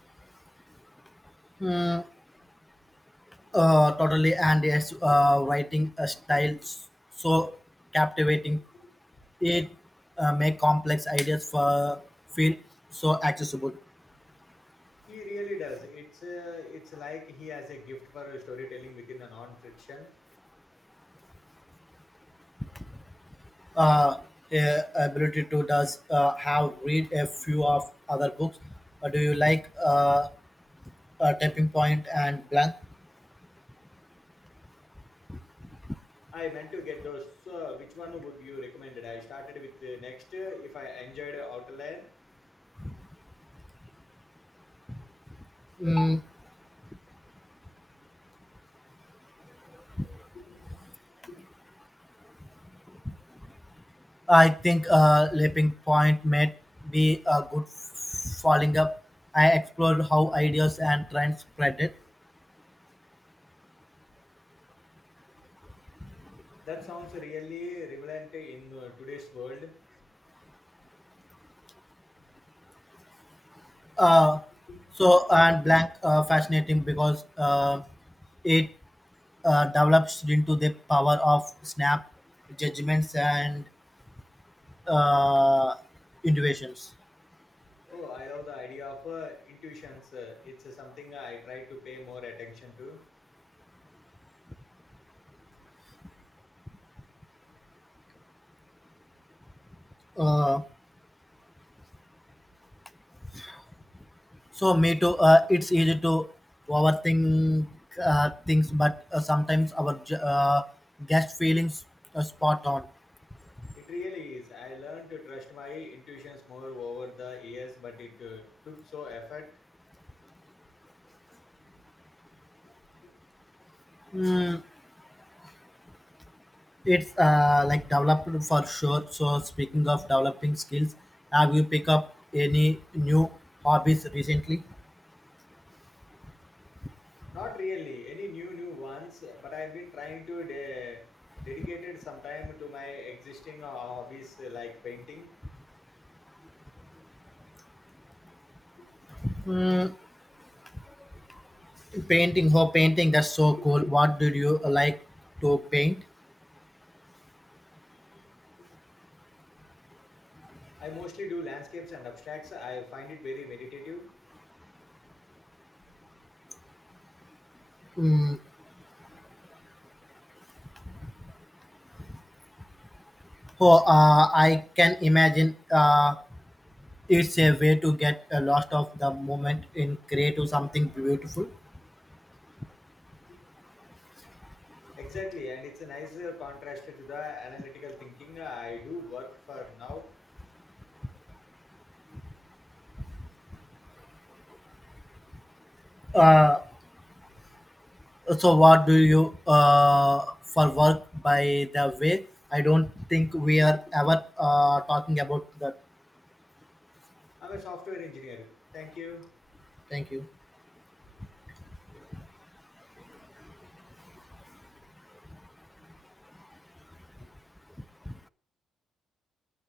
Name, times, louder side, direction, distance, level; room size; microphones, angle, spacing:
voice 1, 1.6-2.0 3.5-6.7 7.2-7.5 7.9-8.6 9.4-9.7 10.2-12.0 12.4-12.6 12.9-13.7 23.8-24.2 24.5-28.5 29.0-30.3 31.2-32.7 35.3-35.4 42.8-42.9 45.8-46.2 50.0-50.1 53.1-53.2 54.3-56.5 56.8-57.6 58.2-59.0 59.3-61.9 74.0-74.4 75.0-77.8 78.4-78.7 79.4-82.0 82.6-83.6 84.9-85.8 86.2-86.9 100.2-100.6 103.3-103.6 104.6-106.3 106.7-110.7 111.1-111.8 112.1-112.9 124.1-124.6 126.8-130.9 131.3-132.1 132.3-133.3 133.6-134.6 149.2-149.9 151.9-155.0 155.4-156.0 168.0-168.4 171.0-171.1 173.6-176.2 177.1-181.5 196.1-196.7 198.3-202.2 202.5-205.7 209.9-210.3 218.1-218.2, left 1 dB, 5° left, 0.6 m, -23 dB
voice 2, 15.1-20.1 36.3-42.0 50.3-50.6 51.3-51.4 66.6-69.7 74.7-74.8 87.9-93.0 113.7-119.5 137.3-141.0 141.4-145.3 153.6-153.7 160.8-164.1 185.0-190.1 207.4-208.5 208.7-209.3, left 3 dB, 40° left, 4.4 m, -40 dB
26.0 x 10.5 x 2.9 m
cardioid pair, 140°, 0 cm